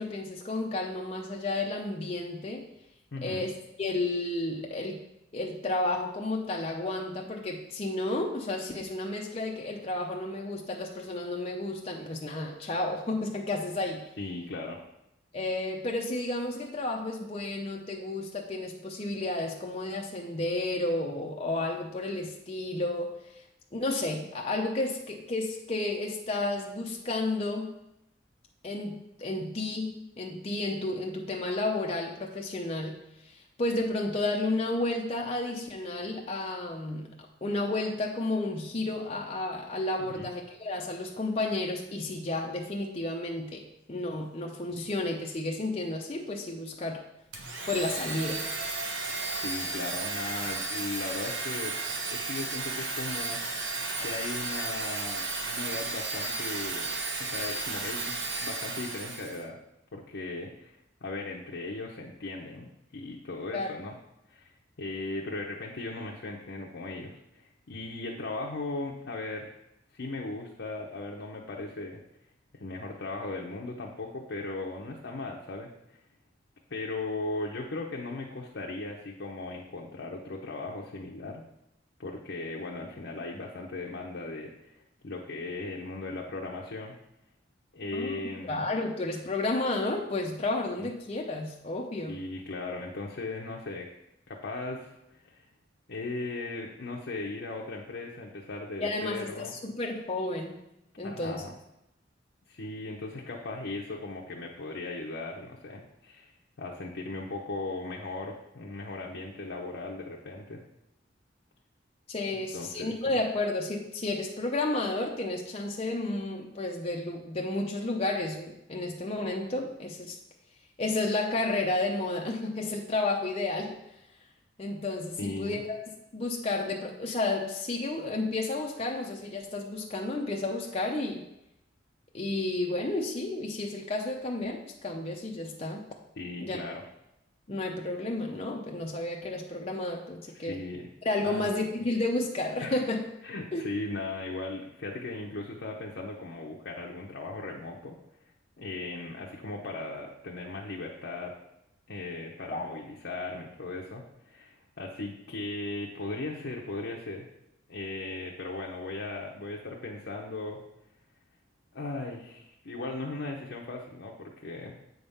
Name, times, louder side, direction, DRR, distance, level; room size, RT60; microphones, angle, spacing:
voice 1, 0.0-2.7 3.2-3.5 3.8-5.0 5.3-14.1 15.3-23.4 23.7-27.7 28.6-37.1 37.4-47.0 47.7-48.5 63.5-63.7 87.9-88.2 88.5-92.2 98.8-100.6 101.0-101.4 112.1-120.2 120.8-123.8 124.6-125.8 126.1-131.3 132.1-135.8 136.4-136.6 137.5-140.6 141.0-143.0 143.5-143.6 152.5-152.7, left 2 dB, 35° left, 0 dB, 0.6 m, -32 dB
voice 2, 3.1-3.5 14.2-14.8 40.0-40.3 49.4-51.8 52.1-56.9 57.2-59.6 59.9-64.0 64.3-64.5 64.8-69.6 69.9-72.0 72.5-75.7 76.7-81.4 82.0-84.8 85.0-86.9 87.7-88.7 92.0-93.9 94.3-94.9 95.2-95.4 95.9-99.5 101.0-101.5 102.5-106.3 106.6-110.6 112.3-113.2 125.2-125.6 136.2-136.8 140.3-140.9 141.2-141.5 142.6-142.8 143.2-148.0 148.6-151.3 151.9-157.3 157.7-160.6 161.7-164.7, left 2 dB, 65° left, -2 dB, 0.7 m, -37 dB
Domestic sounds home sounds, 47.3-59.4, right 3 dB, 75° right, 0.9 m, -34 dB
7.9 x 3.5 x 5.4 m, 0.86 s
head